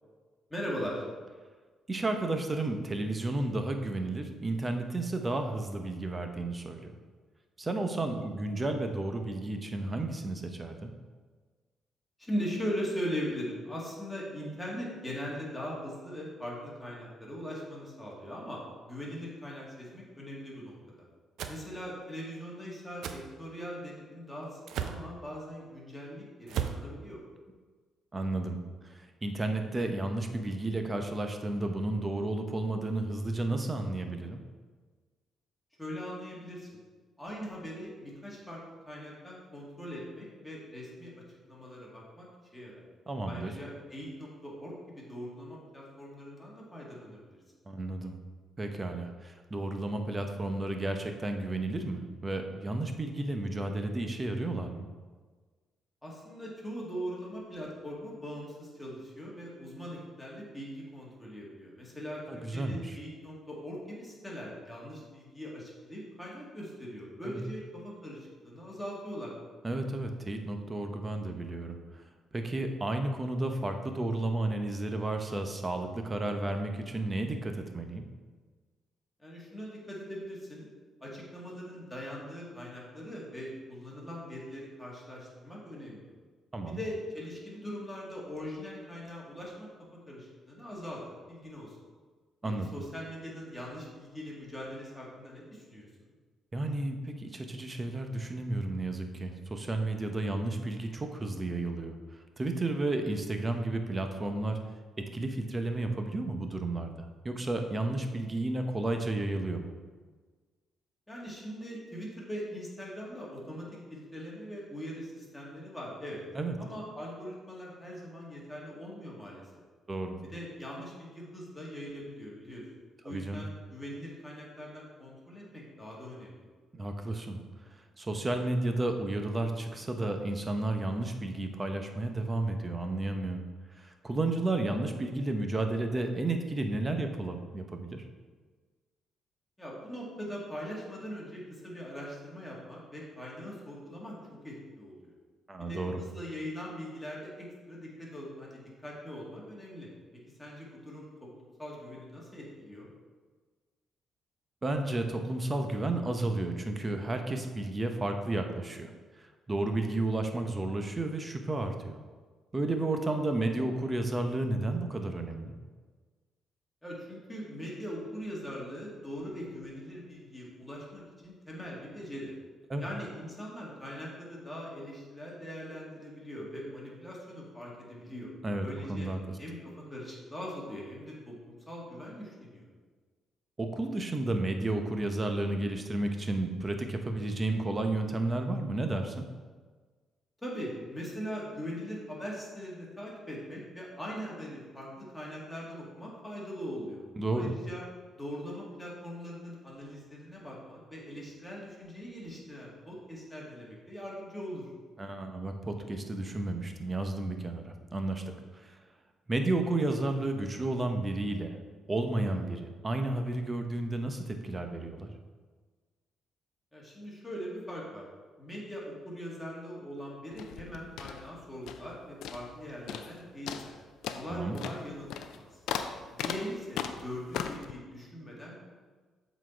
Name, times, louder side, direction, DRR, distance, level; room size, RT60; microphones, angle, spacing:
voice 1, 0.5-1.0 12.2-20.7 21.5-27.2 35.8-36.8 37.2-38.6 38.9-42.3 42.5-42.8 43.3-47.4 56.0-69.3 79.2-80.7 81.0-86.1 86.6-89.7 90.1-91.0 91.3-91.8 92.7-95.9 111.1-116.3 116.6-119.4 120.3-122.6 123.0-126.4 139.6-144.1 144.4-145.1 145.6-149.9 150.4-151.1 151.4-152.9 166.8-172.3 172.8-178.3 178.6-179.1 179.4-182.7 190.4-197.0 197.3-197.8 198.1-204.7 216.7-218.0 218.4-223.8 224.1-225.6 226.1-228.6, equal, 10° left, -5 dB, 2.2 m, -41 dB
voice 2, 1.9-6.9 7.6-10.9 28.1-28.6 28.8-34.4 43.1-43.5 47.7-48.2 48.6-54.9 62.3-63.0 67.2-67.4 69.6-72.0 72.3-78.0 86.5-86.8 92.4-92.7 96.5-101.9 102.4-104.6 105.1-109.7 116.3-116.6 119.9-120.2 123.0-123.4 126.7-127.4 127.7-133.4 133.8-138.0 145.5-146.0 154.6-158.9 159.2-161.9 162.5-165.5 172.7-172.9 178.4-179.2 183.6-189.3 197.2-197.5 205.0-208.2 208.5-208.8 209.3-211.6 211.9-215.1 224.3-224.6, right 2 dB, 25° right, 5 dB, 0.8 m, -32 dB
sound 1, 21.4-21.6 23.0-23.2 24.7-25.0 26.5-26.8, right 8 dB, 80° right, 0.5 m, -34 dB
sound 2, 220.3-221.9 222.2-222.6 222.9-223.2 223.5-227.7, left 8 dB, 85° left, 0.4 m, -38 dB
7.2 x 4.1 x 4.5 m, 1.4 s
cardioid pair, 90°, 0 cm